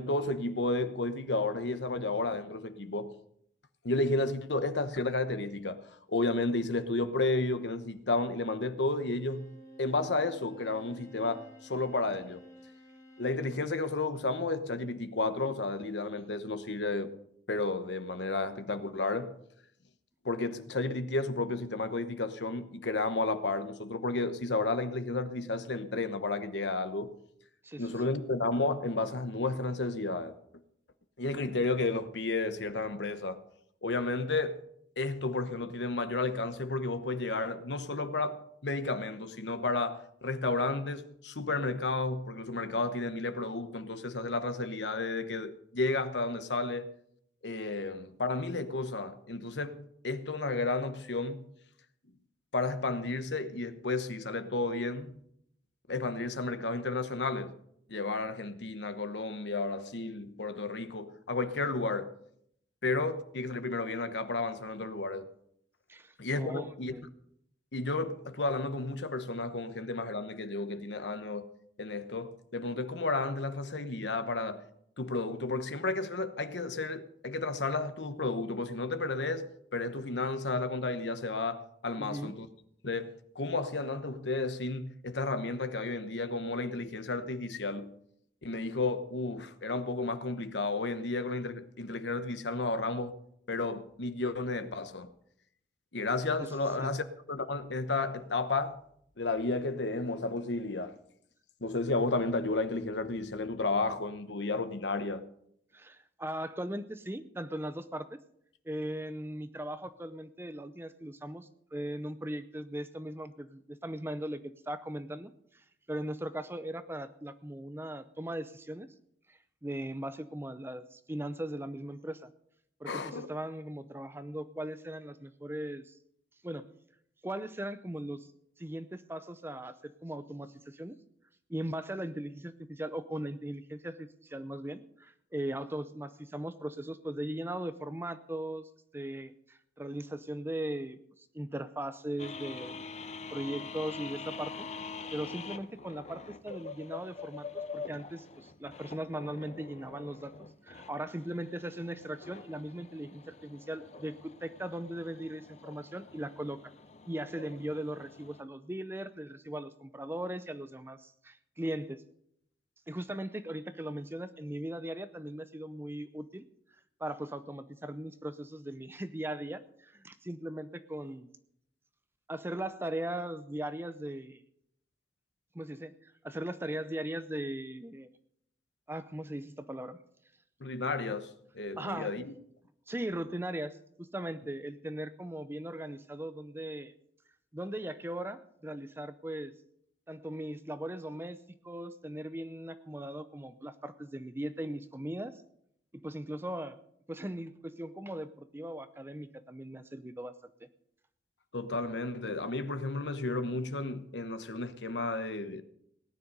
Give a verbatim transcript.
todo su equipo de codificadores y desarrolladores dentro de su equipo. Yo le dije, necesito esta cierta característica. Obviamente hice el estudio previo que necesitaban y le mandé todo, y ellos, en base a eso, crearon un sistema solo para ellos. La inteligencia que nosotros usamos es ChatGPT cuatro, o sea, literalmente eso nos sirve, pero de manera espectacular, porque ChatGPT tiene su propio sistema de codificación y creamos a la par nosotros, porque si sabrá, la inteligencia artificial se le entrena para que llegue a algo. Sí, nosotros sí, sí. lo entrenamos en base a nuestras necesidades y el criterio que nos pide ciertas empresas. Obviamente, esto, por ejemplo, tiene mayor alcance porque vos puedes llegar no solo para medicamentos, sino para restaurantes, supermercados, porque los supermercados tienen miles de productos, entonces hace la trazabilidad de que llega hasta donde sale, eh, para miles de cosas. Entonces, esto es una gran opción para expandirse y después, si sale todo bien, expandirse a mercados internacionales, llevar a Argentina, Colombia, Brasil, Puerto Rico, a cualquier lugar. Pero tiene que salir primero bien acá para avanzar en otros lugares. Y, es, y, y yo estuve hablando con muchas personas, con gente más grande que yo, que tiene años en esto. Le pregunté cómo era antes la trazabilidad para tu producto, porque siempre hay que, hacer, hay que, hacer, hay que trazar las, tus productos, porque si no te perdés, perdés tu finanza, la contabilidad se va al mazo. Entonces, de cómo hacían antes ustedes sin esta herramienta que hay hoy en día como la inteligencia artificial. Y me dijo, uff, era un poco más complicado. Hoy en día con la inteligencia artificial nos ahorramos, pero millones de pasos. Y gracias, solo gracias a esta etapa de la vida que tenemos, esa posibilidad. No sé si a vos también te ayuda la inteligencia artificial en tu trabajo, en tu vida rutinaria. Actualmente sí, tanto en las dos partes. En mi trabajo actualmente, la última vez que lo usamos en un proyecto de esta misma, de esta misma índole que te estaba comentando, pero en nuestro caso era para la, como una toma de decisiones de, en base como a las finanzas de la misma empresa, porque pues estaban como trabajando cuáles eran las mejores, bueno, cuáles eran como los siguientes pasos a hacer como automatizaciones, y en base a la inteligencia artificial, o con la inteligencia artificial más bien, eh, automatizamos procesos pues de llenado de formatos, este, realización de pues, interfaces, de proyectos y de esta parte, pero simplemente con la parte esta del llenado de formatos, porque antes pues, las personas manualmente llenaban los datos, ahora simplemente se hace una extracción y la misma inteligencia artificial detecta dónde debe de ir esa información y la coloca, y hace el envío de los recibos a los dealers, el recibo a los compradores y a los demás clientes. Y justamente ahorita que lo mencionas, en mi vida diaria también me ha sido muy útil para pues automatizar mis procesos de mi día a día, simplemente con hacer las tareas diarias de, ¿cómo se dice? Hacer las tareas diarias de, ah, ¿cómo se dice esta palabra? Rutinarias, eh, día a día. Sí, rutinarias, justamente, el tener como bien organizado dónde, dónde y a qué hora realizar pues tanto mis labores domésticos, tener bien acomodado como las partes de mi dieta y mis comidas, y pues incluso pues en mi cuestión como deportiva o académica también me ha servido bastante. Totalmente. A mí, por ejemplo, me sirvió mucho en, en hacer un esquema de,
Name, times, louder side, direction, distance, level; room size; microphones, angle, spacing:
voice 1, 0.0-3.1 3.8-5.8 6.1-9.5 9.8-12.4 13.2-17.1 17.5-19.4 20.2-27.1 27.8-30.3 31.2-33.4 33.8-34.6 35.0-46.9 47.4-51.5 52.5-55.1 55.9-57.5 57.9-62.1 62.8-65.3 66.2-66.9 67.7-71.5 71.8-74.6 75.0-82.5 82.8-87.9 88.4-93.2 93.5-95.1 95.9-98.8 99.2-100.9 101.6-105.2 122.9-123.3 180.6-182.3 201.5-205.6, left 3 dB, 90° left, 1.0 m, -32 dB
Bowed string instrument, 9.1-13.5, equal, 20° left, 1.6 m, -53 dB
voice 2, 27.6-28.1 65.9-67.1 82.0-82.3 96.8-96.9 105.7-108.2 108.6-114.4 114.7-118.9 119.3-122.3 122.8-126.0 126.4-126.7 127.2-128.3 128.6-130.9 131.5-142.9 143.3-144.7 145.1-150.3 150.6-156.6 157.0-162.0 162.9-166.4 167.0-171.3 172.3-174.4 175.5-178.1 178.9-180.0 181.8-182.1 182.9-186.9 187.5-189.5 190.1-191.4 191.6-195.4 195.9-196.8 197.1-200.3, right 1 dB, 15° right, 0.6 m, -39 dB
sound 1, 142.2-158.4, left 4 dB, 40° left, 0.6 m, -45 dB
18.0 x 9.9 x 5.4 m
head